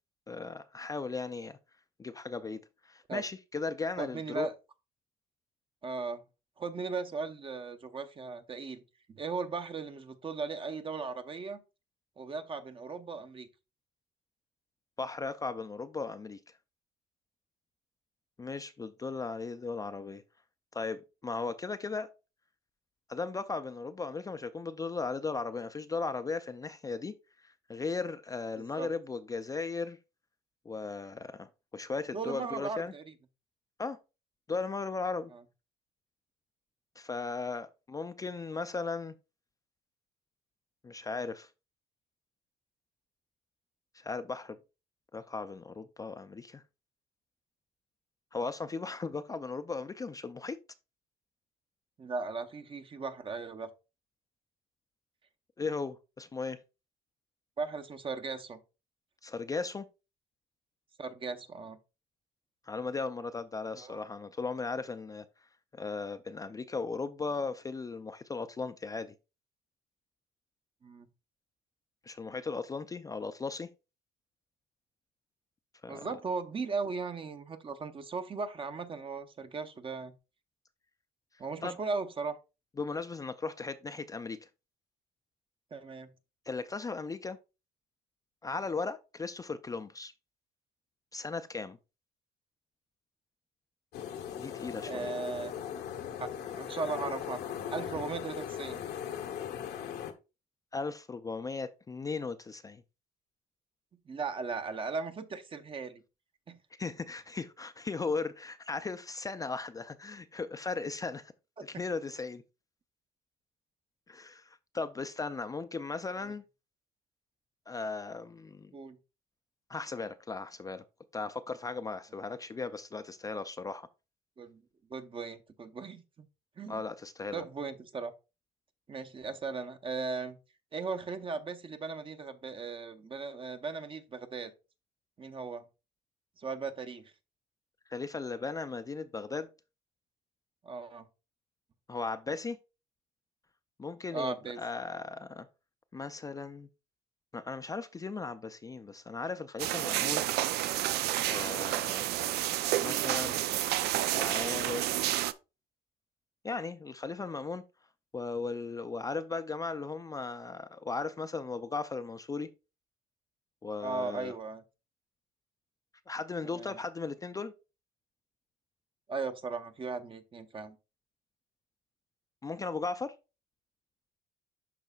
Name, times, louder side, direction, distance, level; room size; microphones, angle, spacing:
voice 1, 0.3-1.6 2.0-4.5 15.0-16.4 18.4-20.2 20.7-22.1 23.1-27.1 27.4-30.0 30.7-32.9 33.8-34.0 34.5-35.3 37.0-39.1 40.8-41.5 43.9-44.6 45.1-46.6 48.3-50.6 55.6-56.6 59.2-59.9 62.7-65.2 65.7-69.1 72.0-73.7 75.8-76.1 81.6-81.7 82.8-84.4 86.5-87.4 88.4-90.1 91.1-91.8 94.4-95.1 100.7-102.8 106.8-111.3 111.6-112.4 114.1-116.4 117.7-118.7 119.7-120.8 121.1-123.9 126.7-127.4 137.9-139.5 141.9-142.6 143.8-145.5 145.9-146.7 147.3-150.3 151.3-152.1 152.8-153.4 154.1-155.2 156.4-157.6 158.1-162.5 163.6-164.3 166.1-167.5 172.4-173.1, left 4 dB, 20° left, 0.4 m, -37 dB
voice 2, 4.0-4.5 5.8-6.2 6.6-8.8 9.1-11.6 12.2-13.5 28.8-28.9 32.1-33.0 52.0-53.7 57.6-58.6 61.0-61.8 63.8-64.0 70.8-71.1 75.9-80.2 81.4-82.4 85.7-86.1 94.8-95.5 96.2-97.4 97.7-98.8 104.1-106.0 106.5-106.6 111.6-111.7 116.2-116.3 118.7-119.0 124.4-124.6 124.9-126.3 126.6-126.8 127.3-128.1 128.9-130.4 130.7-134.5 135.2-135.6 136.4-137.0 140.6-141.1 144.1-144.6 163.8-164.6 166.5-166.8 169.1-170.8, right 4 dB, 30° right, 0.8 m, -37 dB
sound 1, 93.9-100.1, left 9 dB, 75° left, 1.1 m, -39 dB
sound 2, 149.6-155.3, right 14 dB, 75° right, 0.4 m, -30 dB
12.0 x 4.0 x 2.3 m
cardioid pair, 110°, 17 cm